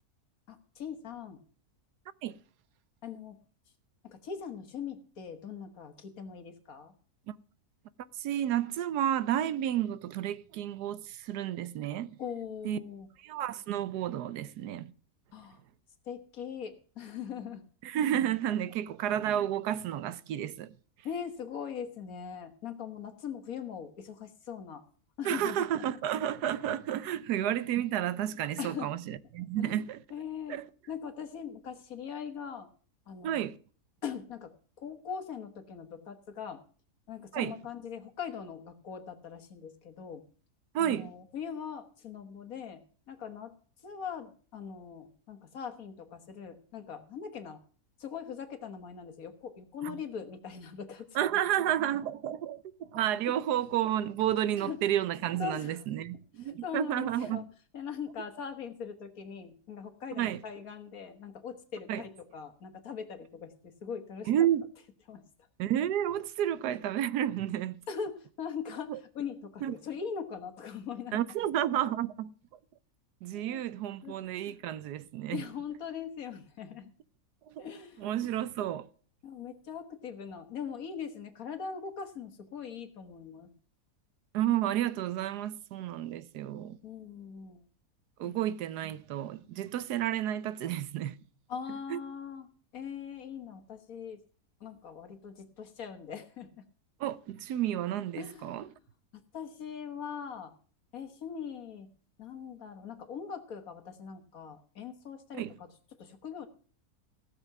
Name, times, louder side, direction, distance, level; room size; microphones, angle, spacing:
voice 1, 0.5-1.4 3.0-3.4 4.0-6.9 12.2-13.1 15.3-15.6 16.1-17.7 21.0-24.8 25.2-25.7 28.6-28.9 29.6-29.8 30.1-30.6 30.9-32.7 33.1-33.5 34.0-36.6 37.1-40.2 40.8-42.8 43.1-43.5 43.8-47.6 48.0-51.1 54.5-54.8 55.3-55.8 56.4-57.4 57.7-64.5 65.1-65.2 67.9-71.2 73.3-73.6 74.0-74.2 74.5-74.6 75.3-76.9 77.6-78.1 79.2-83.5 86.8-87.6 88.2-88.4 91.5-92.5 92.7-94.2 94.6-96.7 98.1-98.7 99.1-100.5 100.9-101.9 102.2-105.7 106.0-106.5, left 7 dB, 65° left, 1.8 m, -41 dB
voice 2, 8.2-12.2 12.6-12.8 13.2-14.9 17.8-20.7 25.2-30.0 30.5-30.6 33.2-33.6 37.3-37.5 40.7-41.1 49.8-50.0 51.1-57.4 60.2-60.4 61.9-62.0 64.3-64.7 65.6-67.8 68.9-69.0 69.6-69.8 71.1-72.3 73.2-75.4 77.5-77.6 78.0-78.9 84.3-86.8 88.2-91.2 91.9-92.0 97.0-98.7 105.3-105.5, right 11 dB, 90° right, 1.3 m, -31 dB
16.5 x 6.7 x 5.9 m
omnidirectional pair, 1.7 m